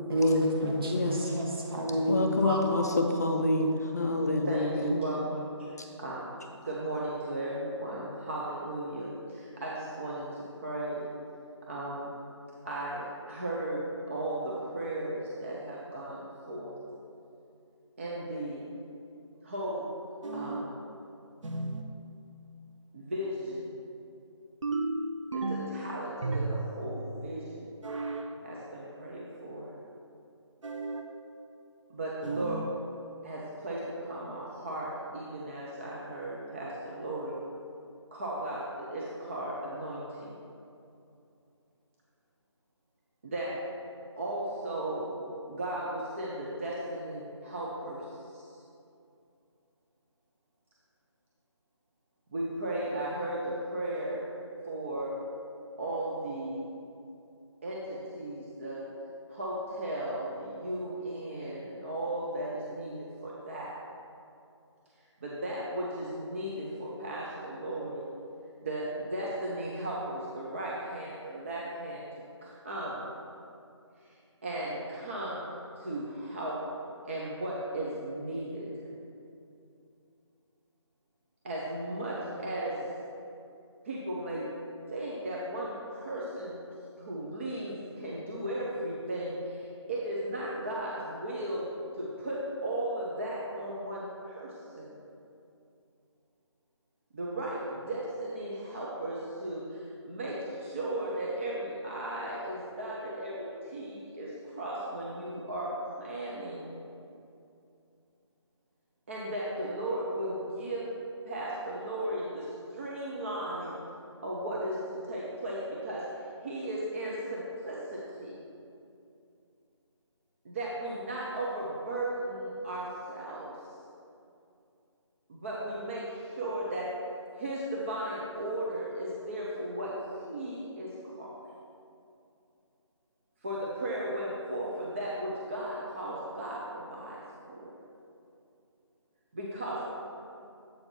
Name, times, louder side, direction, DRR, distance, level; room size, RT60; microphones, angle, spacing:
voice 1, 0.1-2.8, equal, 50° right, -1 dB, 1.2 m, -28 dB
voice 2, 0.9-1.4 2.1-5.0, left 2 dB, 35° left, 2 dB, 0.4 m, -28 dB
voice 3, 4.5-5.7 6.0-6.4 6.6-11.1 11.7-12.1 12.6-16.8 18.0-18.7 19.4-19.9 20.3-20.8 22.9-23.7 25.3-27.7 28.4-29.7 31.9-32.7 33.2-37.4 38.1-40.4 43.2-43.6 44.2-45.1 45.5-48.5 52.3-54.3 54.6-55.2 55.8-56.7 57.6-58.9 59.3-63.7 65.2-68.0 68.6-72.0 72.4-73.1 74.0-74.2 74.4-75.4 75.8-76.6 77.1-78.9 81.4-82.8 83.8-84.5 84.9-86.6 87.0-91.7 91.9-94.9 97.1-105.7 106.0-106.8 109.1-110.9 111.3-113.8 114.2-118.4 120.4-123.6 125.3-126.9 127.3-130.0 130.2-131.3 133.4-137.7 139.3-139.8, right 1 dB, 25° right, -5 dB, 0.5 m, -36 dB
sound 1, 20.2-20.8 21.4-22.0 24.6-25.8 26.2-26.9 27.8-28.3 30.6-31.1 32.2-32.7, right 2 dB, 80° right, 0.6 m, -34 dB
7.8 x 4.3 x 4.2 m, 2.6 s
figure-of-eight pair, 160°, 16 cm